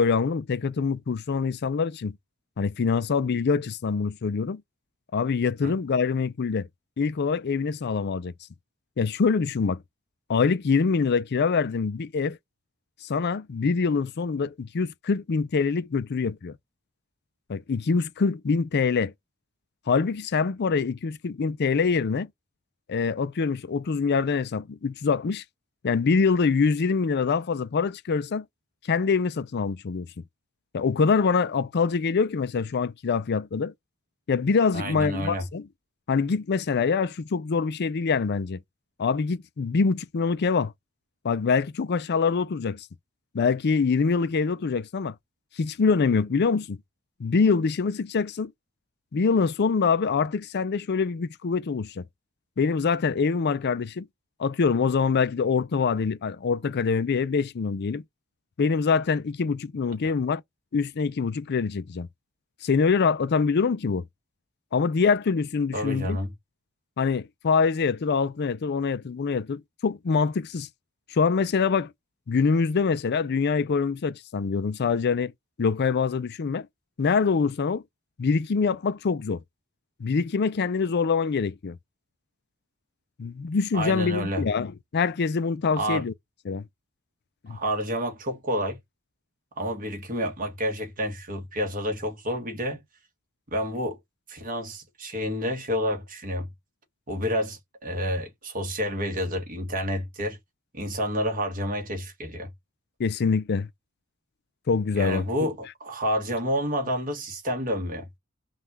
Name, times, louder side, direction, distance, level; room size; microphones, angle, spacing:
voice 1, 0.0-2.2 2.6-4.6 5.1-6.7 7.0-8.3 9.0-9.8 10.3-12.4 13.0-16.5 17.5-19.1 19.9-22.3 22.9-25.4 25.8-28.4 28.9-30.1 30.7-33.7 34.3-35.7 36.1-38.6 39.0-40.7 41.2-42.9 43.3-45.1 45.6-46.8 47.2-48.5 49.1-52.0 52.6-54.1 54.4-58.0 58.6-60.4 60.7-62.1 62.6-64.0 64.7-66.2 67.0-70.7 71.1-71.9 72.3-75.3 75.6-76.7 77.0-77.8 78.2-79.4 80.0-81.8 83.2-86.1 86.5-86.7 87.4-87.6 103.0-103.7 104.7-105.2, left 5 dB, 50° left, 0.4 m, -24 dB
voice 2, 34.7-35.4 65.7-66.3 83.7-84.4 85.8-86.0 87.5-88.8 89.6-92.8 93.5-94.0 94.3-96.5 97.1-100.4 100.7-102.5 104.9-108.1, equal, 40° right, 1.5 m, -29 dB
5.5 x 2.4 x 3.1 m
head